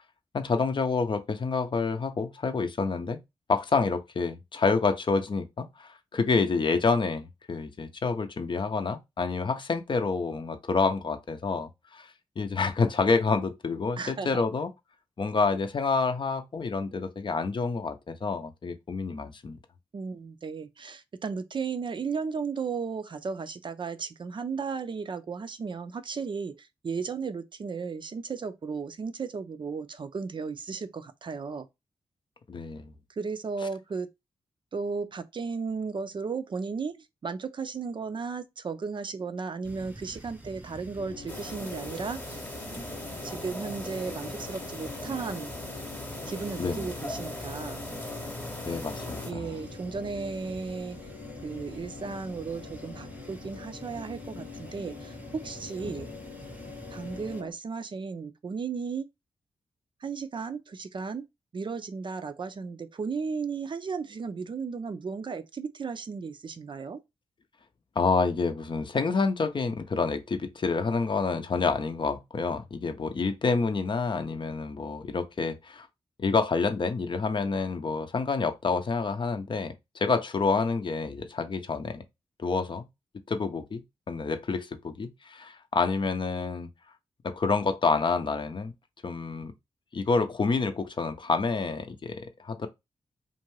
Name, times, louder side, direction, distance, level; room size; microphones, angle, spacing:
voice 1, 0.3-3.2 3.5-14.7 15.2-19.6 32.5-32.9 46.6-46.9 48.6-49.6 56.0-56.1 68.0-75.9 76.2-82.0 82.4-82.9 83.3-86.7 87.2-88.7 89.0-89.5 89.9-92.7, left 4 dB, 45° left, 0.6 m, -28 dB
voice 2, 14.0-14.4 19.9-31.7 33.2-34.1 34.7-42.2 43.2-45.5 46.3-47.8 49.3-51.0 51.4-56.1 56.9-59.1 60.0-61.3 61.5-67.0, right 5 dB, 45° right, 0.4 m, -35 dB
sound 1, 39.6-57.4, right 1 dB, 15° right, 0.7 m, -46 dB
sound 2, 41.0-57.5, left 6 dB, 90° left, 0.7 m, -45 dB
sound 3, 41.3-49.3, left 1 dB, 15° left, 1.0 m, -39 dB
2.5 x 2.2 x 3.1 m
supercardioid pair, 40°, 11 cm